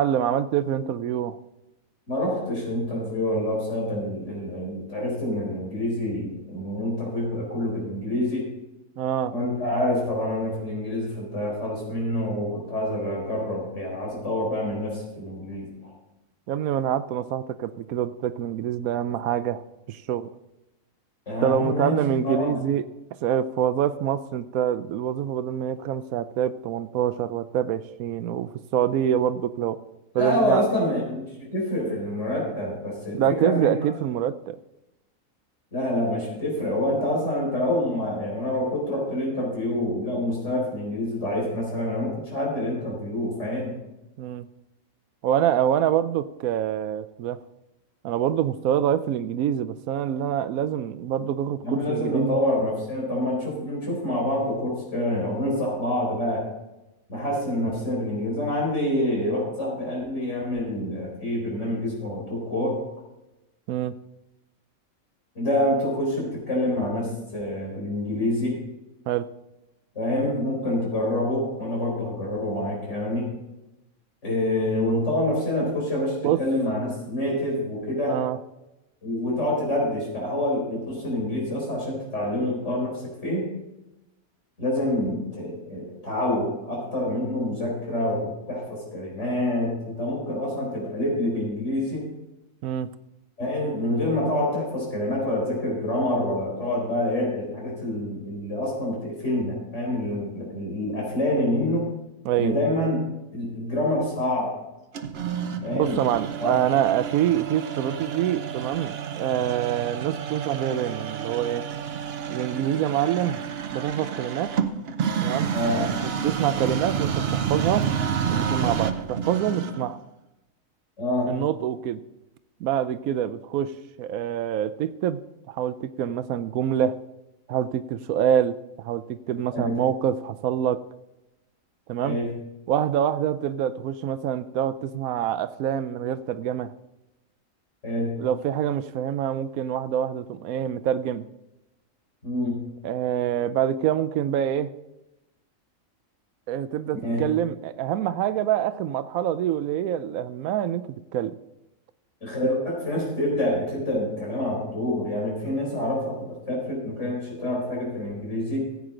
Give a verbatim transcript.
معلم، عملت ايه في الانترفيو؟ ما رحتش الانترفيو والله بسبب ال- ال- ال- عرفت ان الانجليزي ان الانترفيو بيبقى كله بالانجليزي. اه. وانت عارف طبعا انا في الانجليزي فانت خالص منه، وكنت عايز اجرب يعني عايز اطور بقى من نفسي في الانجليزي. يا ابني، ما انا قعدت نصحتك قبل كده قلت لك الانجليزي ده اهم حاجه في الشغل. انت لو يعني متعلم ماشي اه. انجليزي في وظائف مصر، انت الوظيفه بدل ما هي بخمسه هتلاقي بتمنتاشر وهتلاقي بعشرين، وفي السعوديه برضك لو لا بدل هو يعني. اصلا مش بتفرق في المرتب، بس لا، الفكره في تفرق اكيد في إيه؟ المرتب. لا لا مش بتفرق. هو انت اصلا انت لو ما يعني انا لو كنت رحت الانترفيو لا مستوى في الانجليزي ضعيف مثلا انا ما كنتش هعدي الانترفيو، فاهم؟ مم. وانا وانا برضك آه، ده انا برضك مستواي ضعيف في الانجليزي، بس انا اللي انا لازم برضك اخد احنا كورس لازم انجليزي. نطور نفسنا. طب ما نشوف نشوف مع بعض كورس كده او ننصح بعض بقى نحسن نفسنا بالانجليزي. انا عندي واحد صاحبي قال لي اعمل في برنامج اسمه توك كور. مم. ده تخش بتتكلم مع ناس آه، بالانجليزي، حلو. فاهم؟ ممكن تجربه وانا برضه هجربه معاك يعني. آه، ونطور نفسنا. تخش يا باشا تتكلم بص. مع ناس نيتيف وكده اه. وتقعد تدردش بقى. هو بص الانجليزي اصلا عشان تتعلمه وتطور نفسك فيه لازم ت- تعود أكتر منه مذاكرة وتحفظ كلمات. أنت ممكن أصلا تبقى لبلب إنجليزي، مم. فاهم؟ من غير ما تقعد تحفظ كلمات ولا تذاكر جرامر ولا تقعد بقى إيه الحاجات ال- اللي أصلا بتقفلنا، فاهم؟ ال- ال- القفلاني منه إن ايوه. دايما الجرامر صعب، بص يا فاهم؟ معلم، انا في في استراتيجي تمام. آه الناس بتنصح بيها دايما اللي هو ايه، الانجليزي يا معلم بتحفظ كلمات. تمام. آه بتسمع كلمات وانت بتحفظها، الاتنين مع بعض بتحفظهم وتسمعهم، آه النطق وكده. بعد كده بتخش آه تكتب، تحاول تكتب مثلا جملة، تحاول تكتب سؤال، تحاول تكتب مثلا أيوه موقف حصل لك. تمام. أيوه واحدة واحدة تبدأ تخش مثلا تقعد تسمع أفلام من غير ترجمة. لو أيوه. في حاجة مش فاهمها ممكن واحدة واحدة تقوم ايه مترجم. أمم. آه بعد كده ممكن بقى ايه، آه تبدأ تتكلم. أهم حاجة بقى آخر مرحلة دي واللي هي الأهمها إن أنت تتكلم. خلي بالك في ناس بتبدأ بتبدأ بالكلام على طول. يعني في ناس أعرفها سافرت ما كانتش تعرف حاجة في الإنجليزي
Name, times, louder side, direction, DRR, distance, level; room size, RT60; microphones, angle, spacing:
voice 1, 0.0-1.4 9.0-9.3 16.5-19.6 19.9-20.3 21.4-22.8 23.2-29.8 30.1-30.6 33.1-34.6 44.2-44.5 45.2-47.4 48.0-52.4 63.7-63.9 69.1-69.3 76.2-76.4 78.1-78.4 92.6-92.9 102.2-102.6 105.7-111.6 112.3-113.4 113.7-114.5 115.2-115.5 116.2-117.9 118.3-120.0 121.3-122.0 122.6-123.7 124.0-125.2 125.5-127.0 127.5-130.8 131.9-132.2 132.7-136.7 138.2-141.3 142.8-144.7 146.5-151.4, right 10 dB, 90° right, 13 dB, 1.0 m, -26 dB
voice 2, 2.1-8.5 9.3-15.9 21.3-22.0 22.2-22.6 30.2-33.7 35.7-43.7 51.6-56.5 57.1-62.8 65.3-68.6 69.9-73.3 74.2-78.2 79.0-83.5 84.6-92.1 93.4-101.9 102.4-103.0 103.3-104.5 105.6-106.0 106.4-106.5 115.5-115.9 121.0-121.3 129.5-129.8 132.0-132.3 137.8-138.1 142.2-142.6 147.0-147.2 152.2-158.7, left 1 dB, 55° left, -3 dB, 4.6 m, -27 dB
sound 1, 104.9-119.9, right 7 dB, 55° right, 0.9 m, -29 dB
15.0 x 8.4 x 3.8 m, 0.95 s
omnidirectional pair, 1.4 m